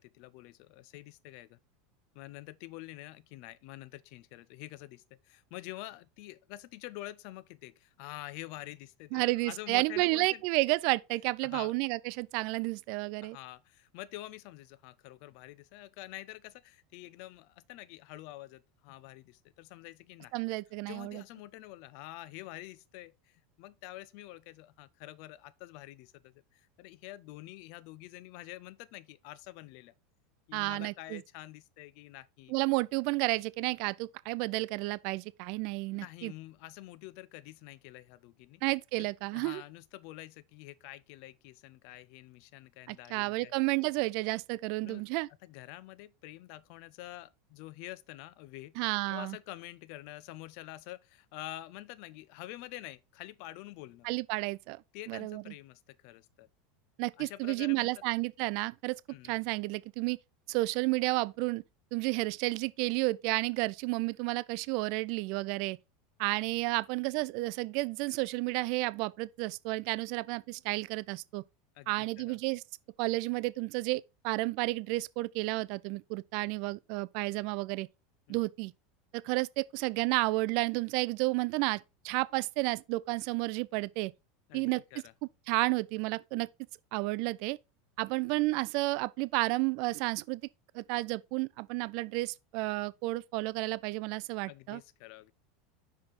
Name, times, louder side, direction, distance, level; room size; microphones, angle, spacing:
voice 1, 0.0-1.6 2.1-10.4 11.4-11.7 13.2-20.3 20.9-29.9 30.5-32.5 35.9-38.6 39.0-39.1 39.3-43.5 44.8-45.1 45.4-48.7 49.1-54.1 54.9-56.5 57.2-58.0 59.1-59.4 66.7-66.8 71.8-72.4 78.3-78.5 84.5-85.1 94.5-95.3, left 16 dB, 50° left, 0.4 m, -47 dB
voice 2, 9.1-13.4 20.3-21.2 30.5-31.2 32.5-36.3 38.6-39.6 42.9-45.3 48.8-49.4 54.0-54.8 55.1-55.4 57.0-59.0 59.2-60.2 60.5-61.6 61.9-65.8 66.2-71.4 71.9-72.6 73.0-77.9 78.3-78.7 79.2-84.1 84.5-84.8 85.5-86.5 86.9-87.6 88.0-90.4 90.7-94.8, right 22 dB, 50° right, 0.3 m, -31 dB
5.7 x 4.6 x 4.2 m
figure-of-eight pair, 80°, 0 cm